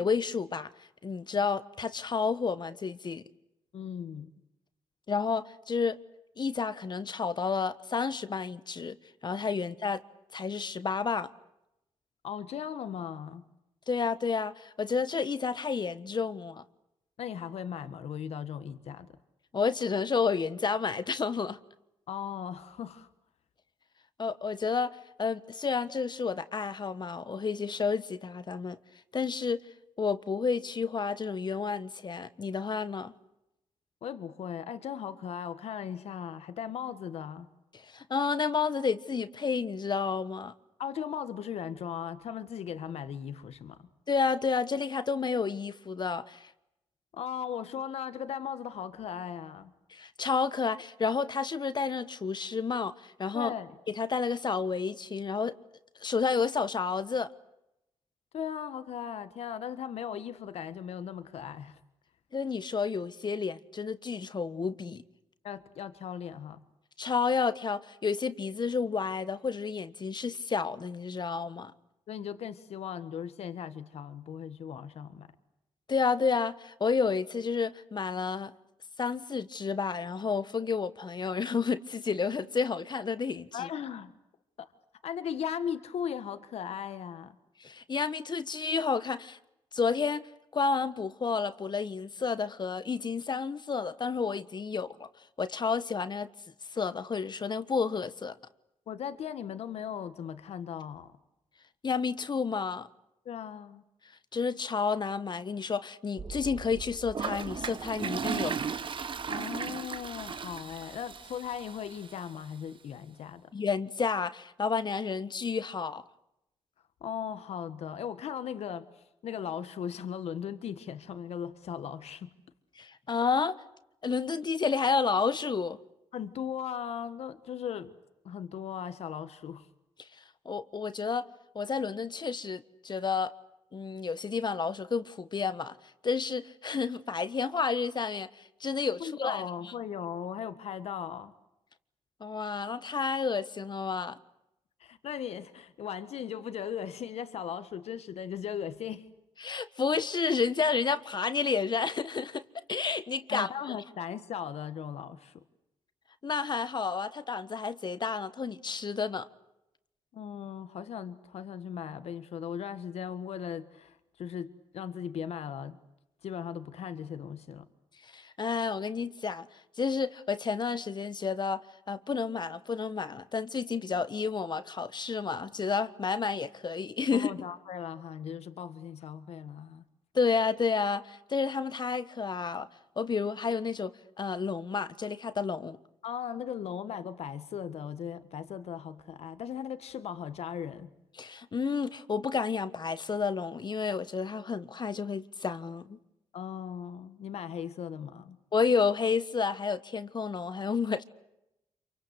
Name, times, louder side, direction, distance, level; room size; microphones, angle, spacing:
voice 1, 0.0-3.2 5.1-6.0 6.4-9.0 9.2-10.0 10.3-11.3 13.9-16.6 19.5-21.6 24.2-28.8 29.1-29.6 30.0-33.1 37.7-40.5 44.1-46.5 49.9-53.5 53.9-55.5 56.0-57.3 62.3-65.0 67.0-71.7 75.9-78.5 79.0-83.7 87.6-89.4 89.7-90.2 90.5-95.1 95.4-96.3 96.7-98.4 101.8-102.9 104.3-108.6 113.5-116.0 122.8-123.6 124.0-125.8 130.0-130.1 130.4-131.2 131.5-133.3 133.7-135.7 136.0-139.7 142.2-144.2 149.4-152.4 152.7-153.8 156.2-159.3 168.0-169.5 169.8-171.6 171.9-177.3 180.1-182.7 183.0-185.8 191.2-196.0 198.5-201.0, left 5 dB, 45° left, 1.3 m, -30 dB
voice 2, 3.7-4.3 12.2-13.4 17.2-19.1 22.1-23.1 34.0-37.5 40.8-43.9 47.1-49.7 53.3-53.8 58.3-61.8 65.4-66.6 72.1-75.3 83.5-84.1 84.6-84.7 85.0-87.3 98.9-101.1 103.2-103.8 109.3-113.5 117.0-122.3 126.1-127.9 128.2-129.7 139.0-141.3 144.8-149.1 153.3-155.4 160.1-165.8 166.2-167.6 177.1-179.8 186.0-190.9 196.3-198.4, left 8 dB, 75° left, 1.6 m, -38 dB
sound 1, 106.2-112.1 112.5-112.6, right 4 dB, 35° right, 3.3 m, -48 dB
Toilet flush, 107.1-112.2, right 6 dB, 50° right, 1.3 m, -36 dB
27.5 x 24.5 x 8.2 m
cardioid pair, 70°, 11 cm